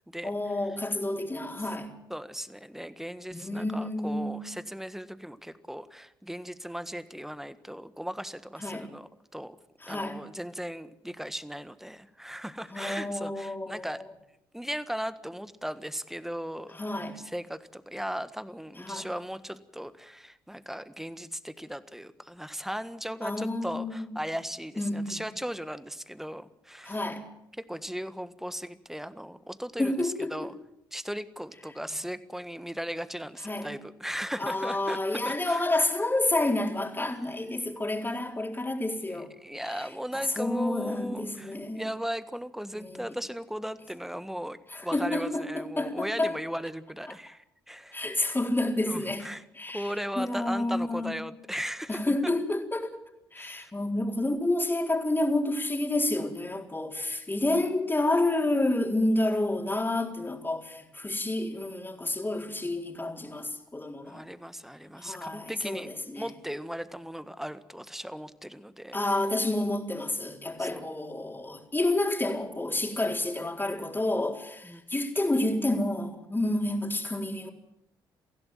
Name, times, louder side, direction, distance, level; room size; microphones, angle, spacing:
voice 1, 0.2-1.9 3.3-4.4 8.6-8.9 9.8-10.2 12.7-14.1 16.7-17.2 18.8-19.1 23.2-24.3 24.8-25.3 26.8-27.2 29.8-30.5 33.4-33.7 34.4-39.3 39.7-39.9 40.2-41.9 42.7-43.0 44.7-46.4 47.1-47.2 47.9-49.3 49.5-51.2 51.9-64.3 65.0-66.3 68.9-77.5, left 2 dB, 20° left, 4.1 m, -29 dB
voice 2, 2.1-9.6 9.9-14.0 14.5-16.8 17.1-27.0 27.6-30.5 30.9-35.7 39.4-48.0 48.9-49.4 49.7-52.0 53.4-53.7 64.0-65.9 66.2-69.0 70.6-70.8 74.6-74.8, equal, 5° right, 1.5 m, -37 dB
23.5 x 16.0 x 7.7 m
hypercardioid pair, 45°, 11 cm